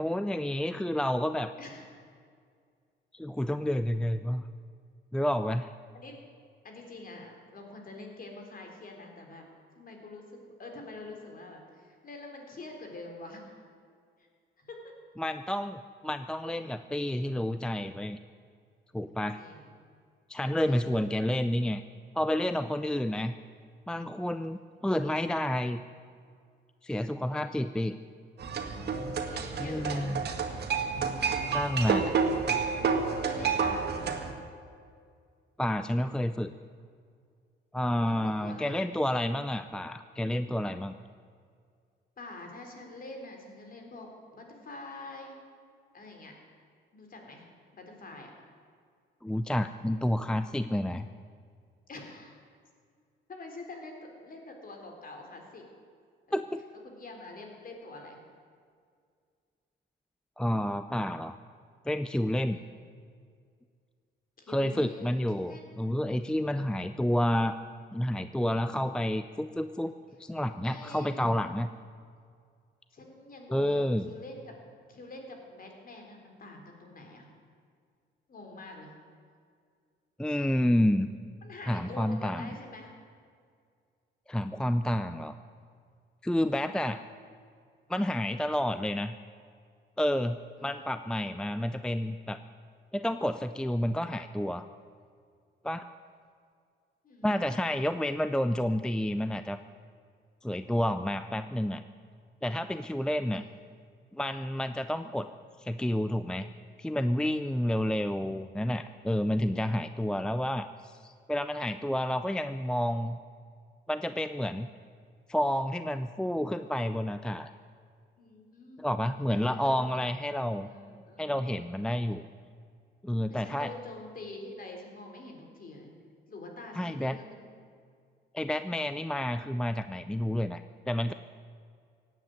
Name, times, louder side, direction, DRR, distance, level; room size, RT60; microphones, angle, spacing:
voice 1, 0.0-1.5 3.1-4.4 5.1-5.7 15.2-18.2 18.9-19.4 20.3-21.8 22.2-23.3 23.9-25.8 26.8-28.0 29.6-30.2 31.5-32.1 35.6-36.5 37.7-41.0 49.2-51.1 56.3-56.6 60.4-61.4 61.9-62.6 64.5-67.6 67.9-69.9 70.2-71.7 73.5-74.1 80.2-81.1 81.7-82.5 84.3-85.4 86.2-87.0 87.9-89.2 90.0-92.4 92.9-94.7 95.6-95.9 97.2-99.6 100.4-101.8 102.4-103.4 104.1-105.3 105.6-106.5 106.8-113.2 113.9-114.7 115.3-117.5 118.8-120.7 121.2-122.2 123.0-123.7 126.7-127.2 128.3-131.1, left 1 dB, 5° left, 10 dB, 0.5 m, -30 dB
voice 2, 6.6-9.4 9.8-13.5 14.2-14.3 14.6-14.9 19.3-19.7 20.7-20.8 27.3-27.7 29.2-30.1 33.1-34.0 37.8-38.9 42.2-45.4 45.9-46.3 46.9-47.4 47.7-48.3 51.9-52.4 53.3-55.6 56.8-58.2 62.5-62.9 64.5-65.2 65.5-65.8 70.6-71.2 72.9-74.5 74.9-77.3 78.3-78.9 81.4-83.0 86.4-86.8 90.6-90.9 97.0-97.3 118.2-118.9 119.3-119.9 120.6-121.4 123.3-126.0 126.3-127.5, left 2 dB, 45° left, 2 dB, 3.7 m, -46 dB
sound 1, 28.4-34.3, right 5 dB, 55° right, 1.9 m, -30 dB
16.5 x 9.2 x 9.3 m, 2.2 s
cardioid pair, 90°, 20 cm